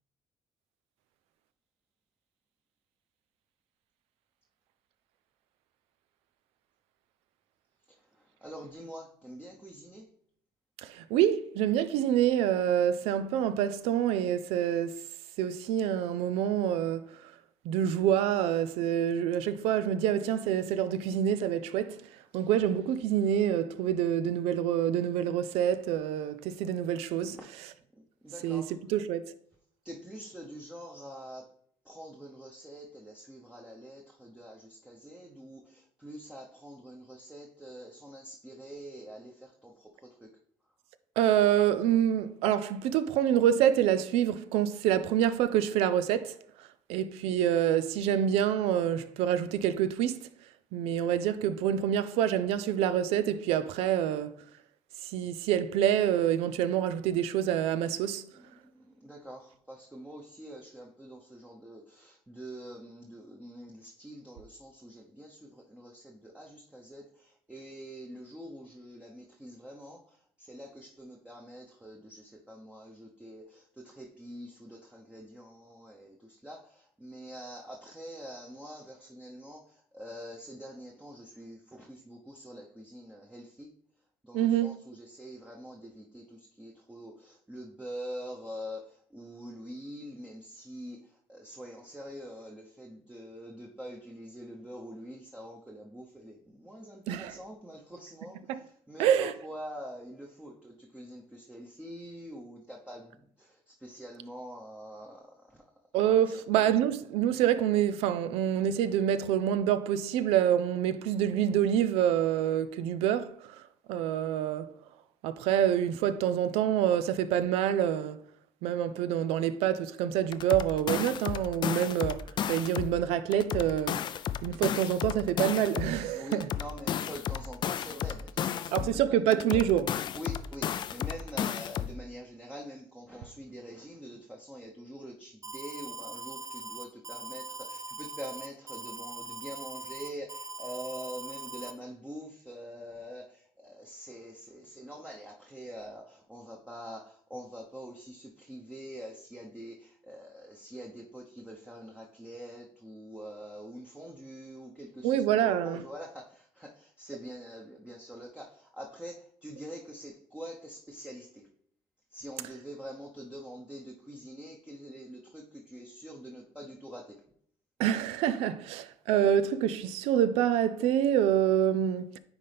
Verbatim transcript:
Alors dis-moi, t'aimes bien cuisiner? Oui, j'aime bien cuisiner. Euh, c'est un peu un passe-temps et c'est c'est aussi un moment euh, de joie. euh, c'est- je- à chaque fois, je me dis, ah bah tiens, c'est c'est l'heure de cuisiner, ça va être chouette. Donc ouais, j'aime beaucoup cuisiner, euh, trouver de, de nouvelles, re- de nouvelles recettes, euh, tester de nouvelles choses. C'est c'est D'accord. plutôt chouette. T'es plus du genre à prendre une recette et la suivre à la lettre de A jusqu'à Z ou plus à prendre une recette, euh, s'en inspirer et aller faire ton propre truc? Euh, hum, alors, je suis plutôt prendre une recette et la suivre quand c'est la première fois que je fais la recette. Et puis, euh, si j'aime bien, euh, je peux rajouter quelques twists. Mais on va dire que pour une première fois, j'aime bien suivre la recette. Et puis après, euh, si, si elle plaît, euh, éventuellement rajouter des choses à, à ma sauce. D'accord, parce que moi aussi euh, je suis un peu dans ce genre de, de, euh, de- de style dans le sens où j'aime bien suivre une recette de A jusqu'à Z et le jour où je la maîtrise vraiment, c'est là que je peux me permettre euh, de, je sais pas moi, ajouter d'autres épices ou d'autres ingrédients et tout cela. Mais euh, après, euh, moi personnellement, euh, ces derniers temps, je suis focus beaucoup sur la cuisine euh, healthy. Dans le Mhm. sens où j'essaye vraiment d'éviter tout ce qui est trop le beurre, euh, ou l'huile, même si, euh, soyons sérieux, hein, le fait de ne pas utiliser le beurre ou l'huile, ça rend que la bouffe, elle est moins intéressante, malheureusement. Mais parfois, euh, il le faut. Toi, tu cuisines plus healthy ou t'as pas spécialement euh, Euh, f- un bah nous, besoin? nous c'est vrai qu'on est, enfin, on essaye de mettre le moins de beurre possible. euh, On met plus de l'huile d'olive euh, que du beurre. Euh, Après, une fois de temps en temps, euh, ça fait pas de mal. euh, Même un peu dans, dans les pâtes ou des trucs comme ça, du beurre, euh, why not, hein, ou même, euh, j'allais dire une bonne raclette. euh, Une fois de temps en temps, ça fait pas de mal. Oui, non, mais une fois de temps en temps, c'est vrai. Mais de toute Alors c'est façon, sûr que pas tous les jours. oui, oui, mais même euh, de manière générale, même quand on suit des régimes, de toute façon, il y a toujours le cheat day où un jour tu dois te permettre, tu peux te permettre de, man- de bien manger, euh, même de la malbouffe, euh, euh, c'est, c'est, c'est normal. Et après, euh, on va pas, on va pas aussi se priver euh, s'il y a des, euh, s'il y a des potes qui veulent faire une raclette ou, euh, ou une fondue ou quelque Oui, chose comme ça. voilà. Voilà, c'est bien, euh, bien sûr le cas. Après, tu dirais que c'est quoi ta spécialité? Si on devait vraiment te demander de cuisiner, quel est le truc que tu es sûr de ne pas du tout rater? Euh, le truc que je suis sûre de pas rater. euh,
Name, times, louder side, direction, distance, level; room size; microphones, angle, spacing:
voice 1, 8.4-10.0 28.2-28.6 29.8-31.4 31.9-35.6 36.0-39.3 59.0-65.4 65.7-67.0 67.5-70.0 70.5-73.4 74.0-76.1 76.4-76.6 77.0-79.6 79.9-83.7 84.3-84.7 85.2-86.2 86.6-88.8 89.1-91.0 91.3-98.4 98.9-103.1 103.8-105.2 126.2-129.0 130.1-130.7 130.9-137.4 137.7-143.2 143.6-146.0 146.3-147.0 147.3-149.7 150.1-156.1 156.6-156.7 157.0-158.5 158.8-159.1 159.4-161.3 162.1-165.4 165.7-167.0, equal, 10° right, 0.9 m, -45 dB
voice 2, 10.8-15.0 15.4-17.1 17.6-22.0 22.3-27.7 28.4-29.3 41.2-46.3 46.9-50.2 50.7-54.4 55.0-58.2 84.3-84.8 97.1-97.4 98.5-98.6 99.0-99.4 105.9-113.6 113.9-114.7 115.2-118.2 118.6-124.0 124.4-126.6 128.7-129.9 155.0-155.9 162.4-162.5 167.8-172.1, right 10 dB, 90° right, 0.5 m, -27 dB
sound 1, 120.3-123.0 123.3-126.0 126.3-129.0 129.3-132.0, left 9 dB, 50° left, 0.4 m, -33 dB
Alarm, 135.4-141.7, right 3 dB, 35° right, 1.0 m, -41 dB
9.7 x 3.9 x 3.4 m
cardioid pair, 95°, 10 cm